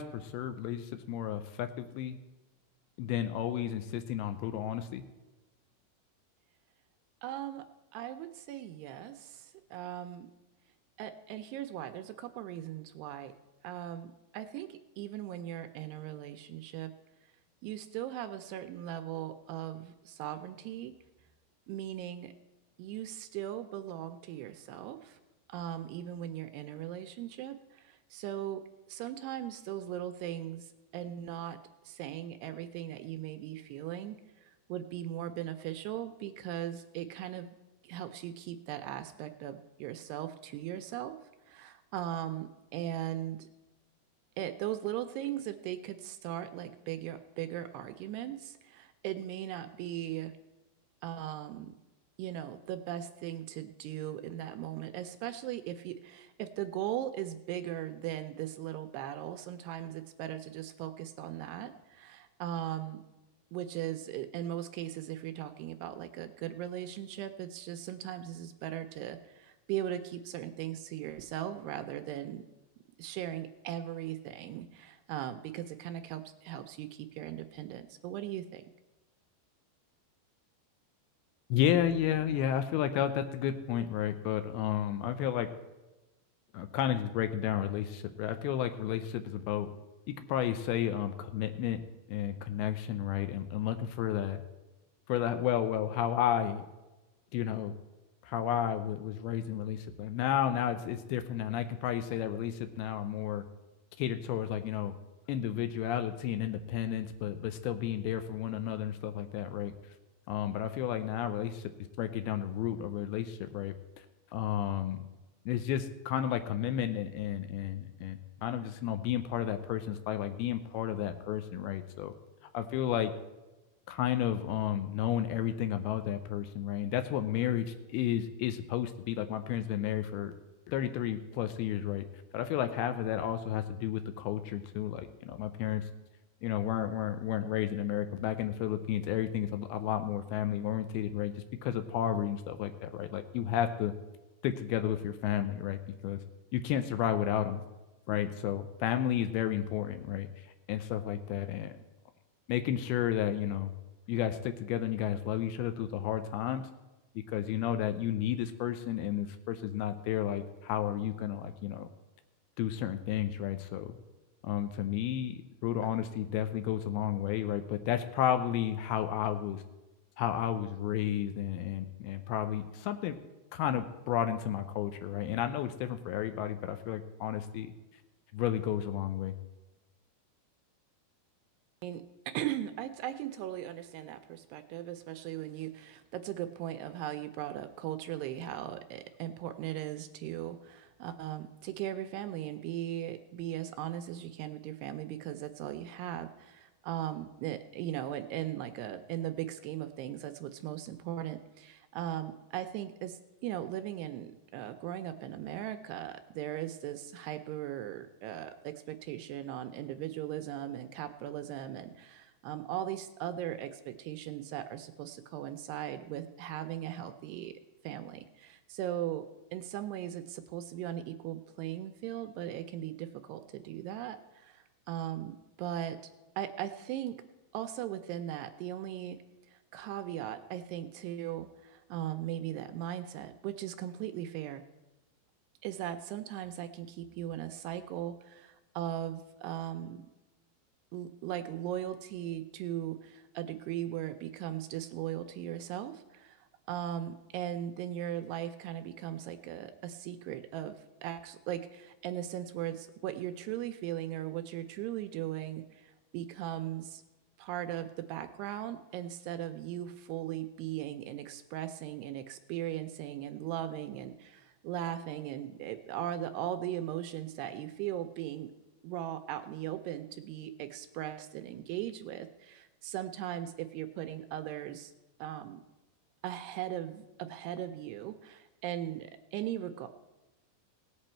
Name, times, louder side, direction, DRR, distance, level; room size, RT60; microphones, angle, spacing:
voice 1, 0.0-2.2 3.0-5.0 81.5-85.5 86.5-89.7 90.1-91.8 92.1-94.4 95.1-96.6 97.3-97.7 98.2-103.5 104.0-104.9 105.3-109.7 110.3-111.6 112.0-113.7 114.3-115.1 115.5-122.1 122.5-123.1 123.9-130.3 130.7-132.0 132.3-135.8 136.4-141.3 141.6-143.9 144.4-146.2 146.5-147.6 148.1-151.7 152.5-153.7 154.1-156.7 157.3-161.9 162.6-164.0 164.4-169.6 170.2-173.2 173.5-177.7 178.3-179.3, left 10 dB, 90° left, 9 dB, 2.2 m, -32 dB
voice 2, 7.2-7.6 7.9-10.3 11.0-13.3 13.6-16.9 17.6-20.9 21.7-22.3 22.8-25.2 25.5-28.6 28.9-31.6 31.9-34.2 34.4-37.5 37.8-41.2 41.5-43.5 44.4-50.3 51.0-51.8 52.2-63.0 63.5-72.5 73.0-78.7 165.8-165.9 181.8-182.0 182.3-217.5 217.8-219.2 219.5-226.0 226.4-227.2 227.5-229.2 229.5-234.6 235.6-240.0 240.9-250.8 251.0-257.0 257.4-268.5 268.8-274.9 275.2-275.6 276.2-279.9, right 12 dB, 85° right, 8 dB, 2.4 m, -38 dB
17.5 x 8.2 x 4.3 m, 1.1 s
omnidirectional pair, 5.1 m